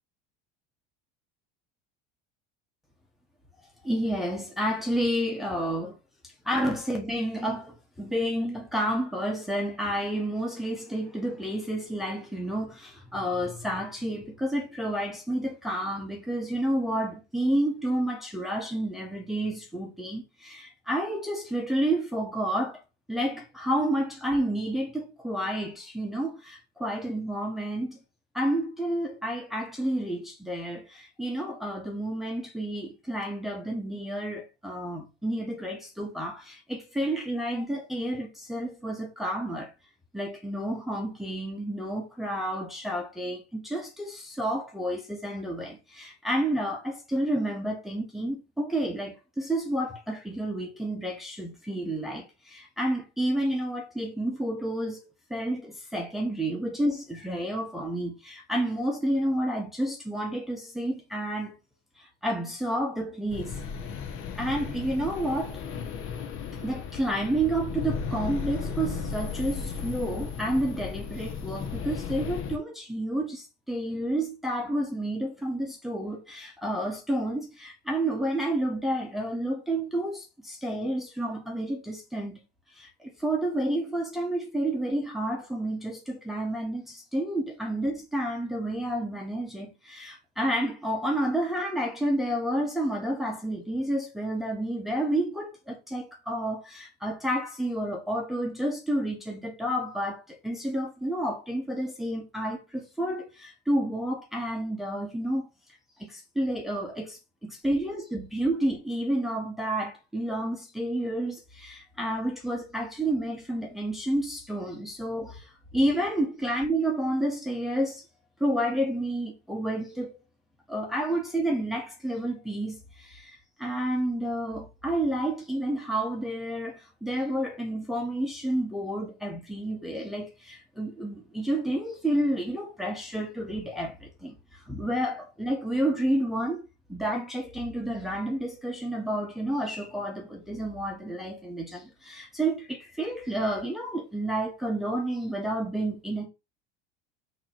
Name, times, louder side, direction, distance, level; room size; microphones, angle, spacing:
voice 1, 3.8-6.0 6.4-22.8 23.1-28.0 28.3-39.7 40.1-61.6 62.0-63.6 64.3-65.6 66.6-82.4 82.7-105.5 106.0-118.1 118.4-120.1 120.7-146.3, right 1 dB, ahead, 1.1 m, -30 dB
sound 1, 63.3-72.6, left 6 dB, 45° left, 1.0 m, -35 dB
3.8 x 3.0 x 4.4 m
supercardioid pair, 105°, 30 cm